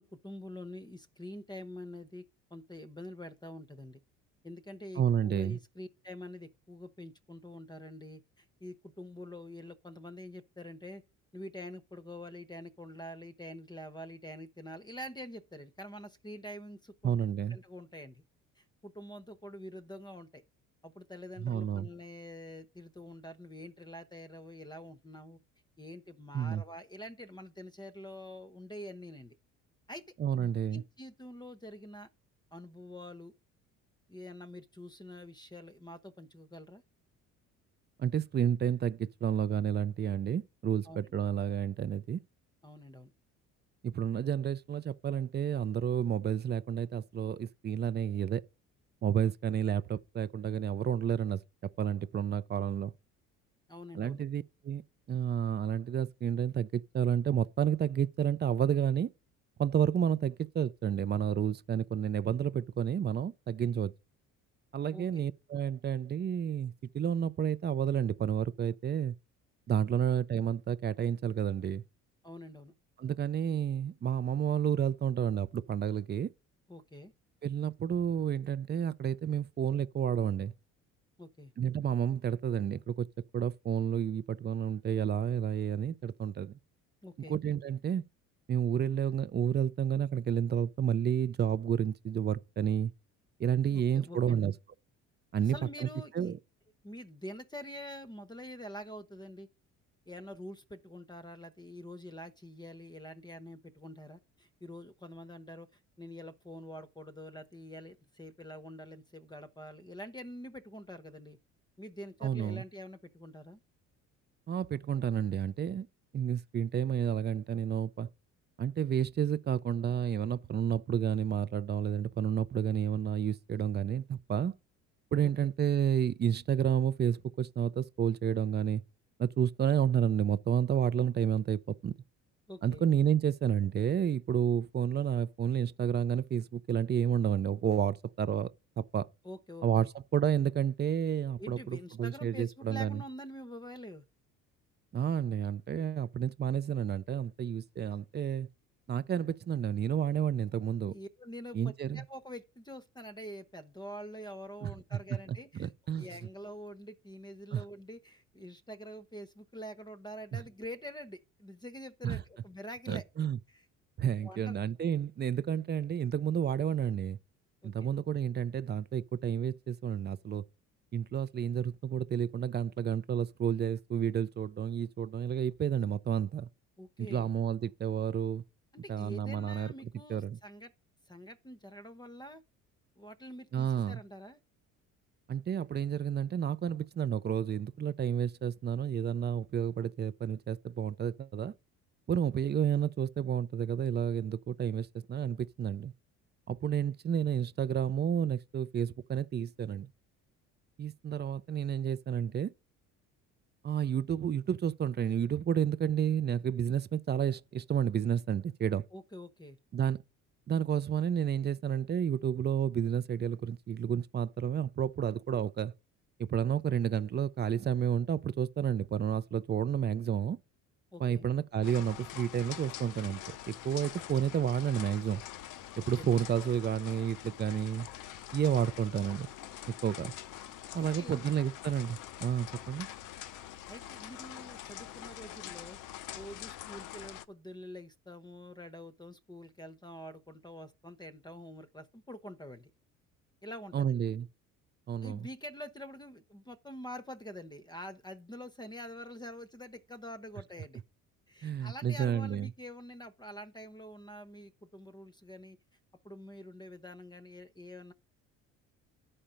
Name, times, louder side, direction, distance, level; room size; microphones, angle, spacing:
voice 1, 0.0-2.2 2.5-4.0 4.4-11.0 11.3-17.1 17.5-18.2 18.6-20.4 20.8-25.4 25.8-29.4 29.9-30.0 30.4-32.1 32.5-33.3 34.1-36.8 40.9-41.0 42.6-43.1 53.7-54.2 64.9-65.1 72.2-72.7 76.7-77.1 81.2-81.5 87.0-87.4 93.7-94.5 95.4-96.3 96.8-99.5 100.1-105.7 106.0-111.4 111.8-113.6 125.2-125.3 132.5-132.9 139.2-139.9 141.4-144.0 150.9-155.7 156.0-163.0 163.5-163.6 164.2-164.6 167.6-168.0 176.8-177.3 178.7-180.7 181.1-182.4 183.0-184.4 208.9-209.6 220.9-221.3 225.8-226.2 230.8-231.2 233.7-235.8 236.1-242.7 243.4-244.0 245.0-250.8 251.3-255.6 256.0-257.9, equal, 15° left, 0.9 m, -46 dB
voice 2, 5.0-5.6 17.0-17.6 21.4-21.9 26.3-26.6 30.2-30.8 38.0-42.2 43.8-48.4 49.0-51.4 51.8-52.9 53.9-54.8 55.1-59.1 59.6-63.9 64.7-69.1 69.7-71.8 73.0-76.3 77.4-80.5 81.6-83.1 83.3-86.5 87.3-88.0 88.5-92.9 93.4-94.5 95.3-95.9 96.1-96.4 112.2-112.6 114.5-115.9 116.1-118.1 118.6-124.5 125.1-128.8 129.2-131.9 132.6-138.5 138.8-139.1 139.6-139.9 140.1-143.0 144.9-148.5 148.9-150.9 151.5-152.0 154.6-154.7 155.5-156.1 157.5-157.6 160.3-160.4 162.0-162.2 162.9-163.4 164.0-167.2 167.6-170.4 170.9-176.5 177.0-178.4 178.9-179.7 180.1-180.4 183.5-184.0 185.3-191.5 192.1-195.9 196.5-199.9 200.8-202.5 203.6-208.8 209.7-210.0 210.5-215.7 216.2-220.4 221.0-223.2 223.5-225.2 225.8-227.9 228.3-229.3 229.8-230.1 230.7-232.9 243.7-244.3 244.9-245.3 251.4-252.5, right 9 dB, 30° right, 0.5 m, -30 dB
sound 1, 221.6-237.3, left 12 dB, 65° left, 0.7 m, -45 dB
11.5 x 4.4 x 5.1 m
supercardioid pair, 85°, 33 cm